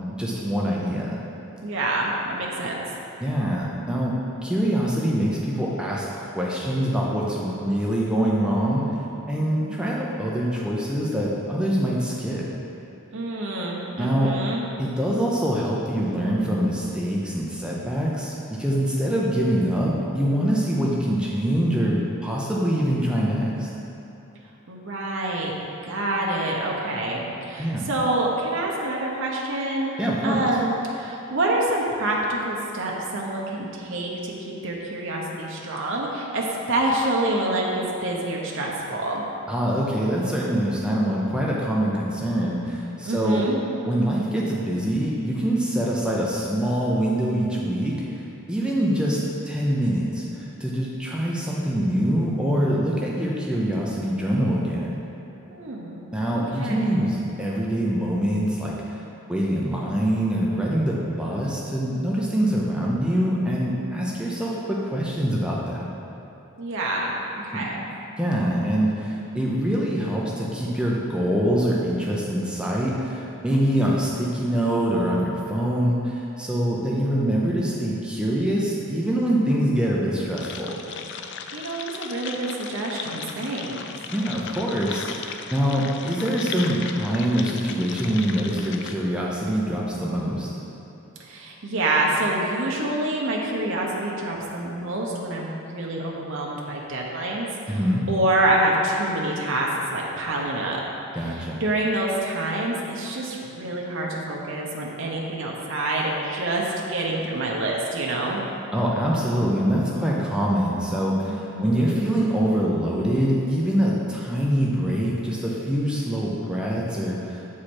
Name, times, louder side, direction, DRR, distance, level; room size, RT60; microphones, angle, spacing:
voice 1, 0.1-1.2 3.2-4.2 4.4-12.4 14.0-14.3 14.8-23.7 27.6-27.9 30.0-30.4 39.5-43.4 43.9-49.2 49.5-55.0 56.1-59.0 59.3-65.9 67.5-67.6 68.2-80.8 84.0-90.5 97.7-98.0 101.1-101.6 108.7-117.6, equal, 5° right, -5 dB, 0.6 m, -24 dB
voice 2, 1.6-2.8 9.4-9.8 13.1-14.6 24.7-25.6 25.8-39.2 43.1-43.6 55.5-56.0 56.3-57.0 66.6-67.1 67.4-67.8 81.5-83.8 91.2-97.8 98.1-100.8 101.2-108.4 111.3-112.0, right 1 dB, 60° right, -2 dB, 0.8 m, -27 dB
sound 1, 80.4-88.9, left 6 dB, 55° left, 0.4 m, -36 dB
7.2 x 4.9 x 4.3 m, 2.9 s
head